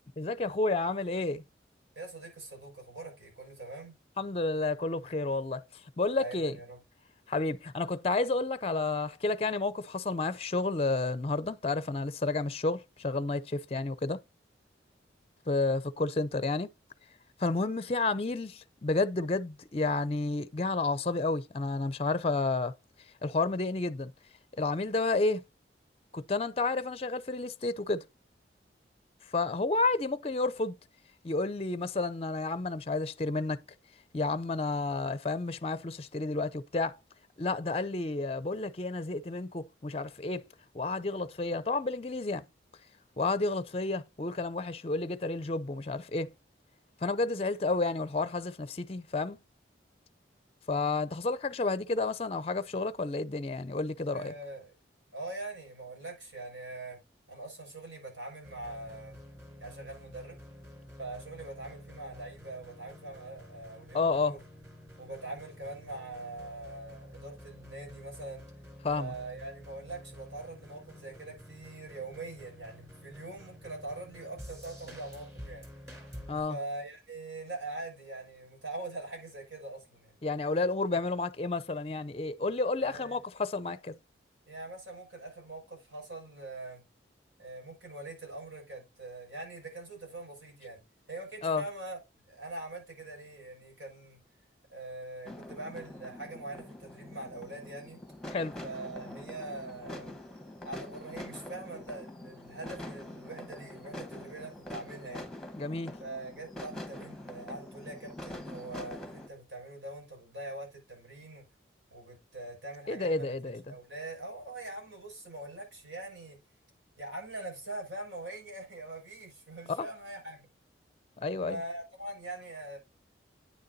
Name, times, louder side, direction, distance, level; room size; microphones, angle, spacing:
voice 1, 0.2-1.4 4.2-5.6 6.0-6.6 7.3-14.2 15.5-16.7 17.4-22.7 23.2-24.1 24.6-25.4 26.1-28.0 29.3-30.8 31.2-33.6 34.1-37.0 37.4-40.5 40.7-42.4 43.2-46.3 47.0-49.4 50.7-54.3 63.9-64.4 68.8-69.1 76.3-76.6 80.2-84.0 91.4-91.6 98.3-98.5 105.6-105.9 112.9-113.7 119.8-119.9 121.2-121.6, left 3 dB, 30° left, 0.5 m, -31 dB
voice 2, 2.0-4.0 6.2-6.8 54.1-54.7 55.1-57.0 57.3-59.2 59.6-60.4 61.0-64.4 65.0-68.4 69.0-75.7 76.5-80.2 82.8-83.2 83.6-83.8 84.5-86.8 87.4-90.8 91.1-92.0 92.3-94.2 94.7-98.0 98.6-100.2 100.6-105.3 106.0-111.4 111.9-113.3 113.7-116.4 117.0-120.5 121.5-122.8, right 2 dB, 90° right, 5.9 m, -43 dB
sound 1, 58.4-76.4, equal, 15° right, 3.1 m, -50 dB
sound 2, 95.3-109.3, left 1 dB, 5° left, 0.9 m, -44 dB
9.4 x 6.7 x 2.6 m
head